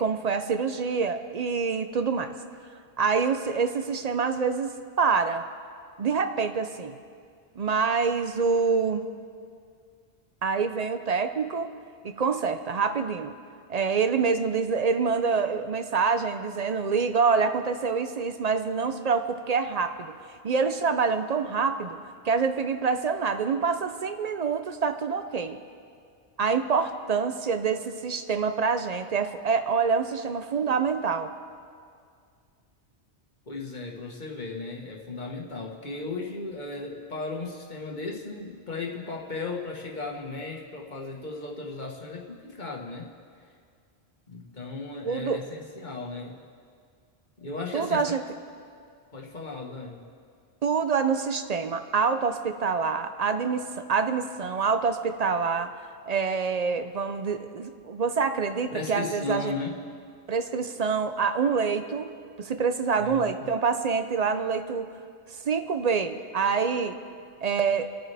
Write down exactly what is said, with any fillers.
como foi a cirurgia e tudo mais. Aí esse sistema às vezes para, de repente assim, mas o... aí vem o técnico e conserta rapidinho. É, ele mesmo diz, ele manda mensagem dizendo, liga, olha, aconteceu isso e isso, mas não se preocupe que é rápido. E eles trabalham tão rápido que a gente fica impressionado. Não passa cinco minutos, está tudo ok. A importância desse sistema para a gente é, é, olha, é um sistema fundamental. Pois é, para você ver, né? É fundamental, porque hoje é, parou um sistema desse para ir para o papel, para chegar no médico, para fazer todas as autorizações, é complicado, né? Então é, é essencial, né? Eu acho tudo que a gente... Pode falar, Dani. Tudo é no sistema auto-hospitalar, admissão, admissão auto-hospitalar, é, vamos dizer, você acredita que às vezes a gente... Né? Prescrição, um leito... Se precisar de um leito, tem um paciente lá no leito cinco B, aí é,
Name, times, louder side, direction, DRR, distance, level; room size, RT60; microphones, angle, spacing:
voice 1, 0.0-2.3 3.0-5.4 6.0-7.0 7.6-9.0 10.4-11.7 12.0-13.3 13.7-25.6 26.4-31.3 45.0-45.4 47.7-48.2 50.6-55.7 56.0-59.5 60.3-64.9 65.3-67.0 67.4-67.9, right 5 dB, 45° right, 9 dB, 0.6 m, -26 dB
voice 2, 33.5-43.1 44.3-46.4 47.4-48.0 49.1-50.0 58.7-59.8 63.0-63.3, left 3 dB, 45° left, 0 dB, 1.6 m, -36 dB
26.5 x 8.8 x 3.4 m, 2.2 s
omnidirectional pair, 1.1 m